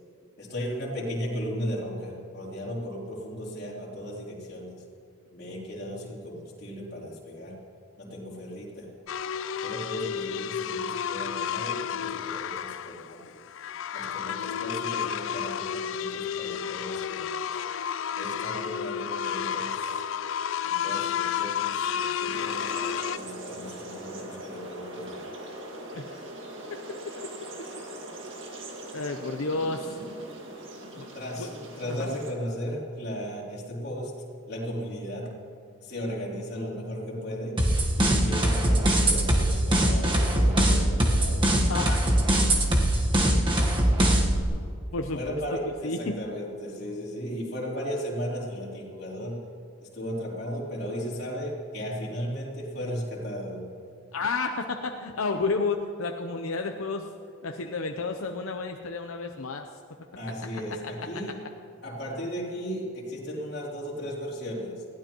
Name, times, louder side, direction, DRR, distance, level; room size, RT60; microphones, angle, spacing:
voice 1, 0.4-4.8 5.3-7.6 8.0-8.9 9.6-13.3 13.9-17.6 18.2-20.0 20.6-22.7 23.1-25.5 31.1-34.2 34.5-35.4 35.8-37.6 38.0-41.5 45.1-49.4 49.9-53.7 60.2-61.4 61.8-64.9, equal, 50° left, -4 dB, 3.6 m, -36 dB
sound 1, 9.1-23.2, left 8 dB, 70° left, 0.4 m, -31 dB
sound 2, 22.3-32.3, right 1 dB, 70° right, 1.9 m, -41 dB
voice 2, 28.9-30.0 31.0-31.1 31.4-31.5 31.9-32.1 41.2-41.3 41.7-42.2 44.9-45.2 45.8-46.2 54.1-57.1 57.4-59.7, left 3 dB, 90° left, 4 dB, 0.7 m, -31 dB
sound 3, 37.6-44.4, right 1 dB, 25° right, 1.3 m, -22 dB
21.0 x 16.0 x 3.1 m, 2.3 s
head